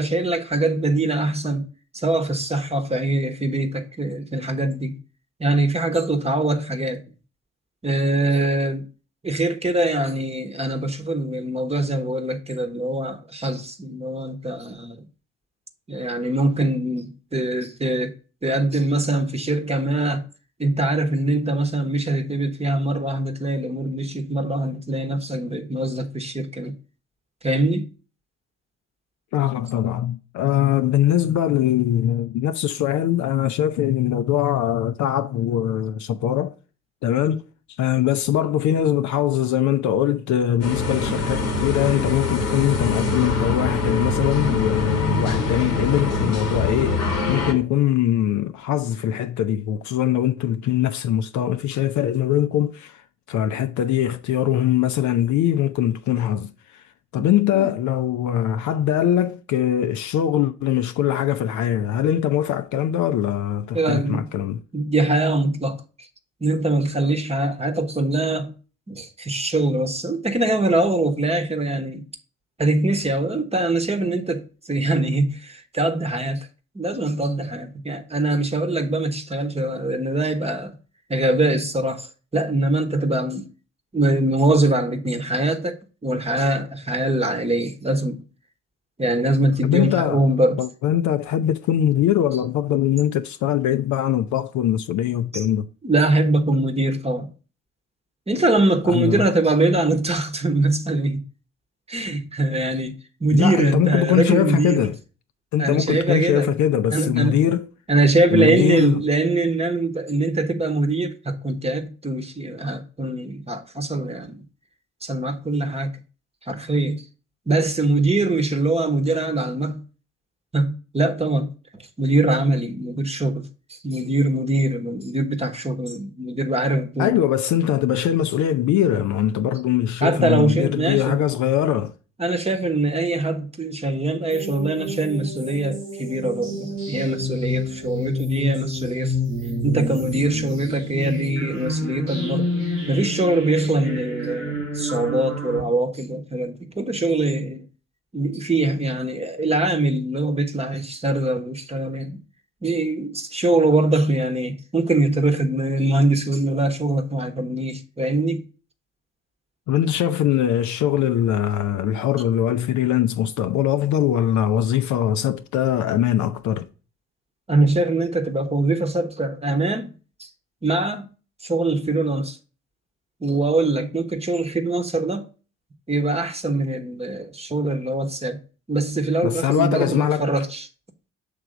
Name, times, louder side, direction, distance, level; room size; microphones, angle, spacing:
voice 1, 0.0-1.7 1.9-5.0 5.4-7.0 7.8-8.9 9.2-15.0 15.9-18.1 18.4-20.2 20.6-26.7 27.4-27.9 57.2-57.3 57.5-57.7 63.7-64.2 64.7-65.8 66.4-68.5 68.9-72.0 72.6-76.5 76.7-80.7 81.1-83.5 83.9-88.2 89.0-90.6 95.3-95.5 95.8-97.3 98.3-101.2 101.9-102.9 103.2-104.8 105.6-106.5 106.9-107.4 107.9-114.4 115.0-115.9 116.4-117.0 117.5-119.8 120.5-127.2 130.0-131.2 132.2-139.2 139.6-142.5 142.9-147.6 148.1-152.2 152.6-158.4 167.5-169.9 170.2-170.3 170.6-171.1 171.4-172.4 173.2-175.3 175.9-178.4 178.7-180.7, right 2 dB, 15° right, 1.0 m, -23 dB
voice 2, 29.3-36.5 37.0-37.4 37.7-47.0 47.3-53.0 53.3-56.8 57.1-64.6 89.6-90.2 90.6-95.7 98.9-99.3 103.3-105.0 105.5-107.7 108.3-109.0 127.0-131.9 159.7-166.7 179.2-180.3, left 11 dB, 50° left, 0.5 m, -22 dB
sound 1, 40.6-47.5, left 3 dB, 85° left, 1.0 m, -24 dB
sound 2, 134.3-145.6, left 1 dB, 90° right, 1.5 m, -28 dB
6.6 x 3.3 x 5.0 m
figure-of-eight pair, 45°, 37 cm